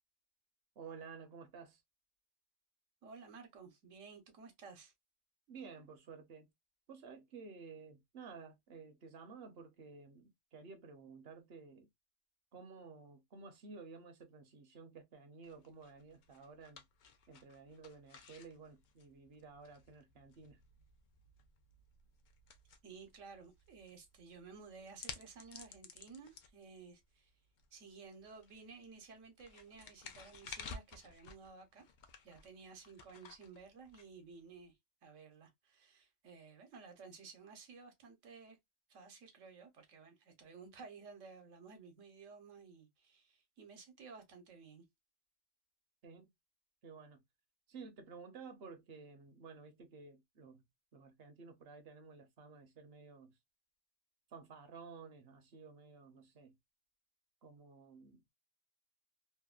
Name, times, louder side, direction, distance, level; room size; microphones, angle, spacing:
voice 1, 0.8-1.8 5.5-6.5 6.9-11.9 12.5-16.8 17.3-20.6 46.0-46.3 46.8-47.2 47.7-50.7 50.9-53.4 54.3-56.6 57.4-58.2, right 5 dB, 60° right, 0.9 m, -53 dB
voice 2, 3.0-4.9 22.8-27.3 27.7-31.8 32.2-34.7 35.0-38.6 38.9-44.8, right 5 dB, 80° right, 1.2 m, -55 dB
sound 1, 15.4-34.7, left 5 dB, 65° left, 0.5 m, -55 dB
3.0 x 2.1 x 2.3 m
omnidirectional pair, 1.3 m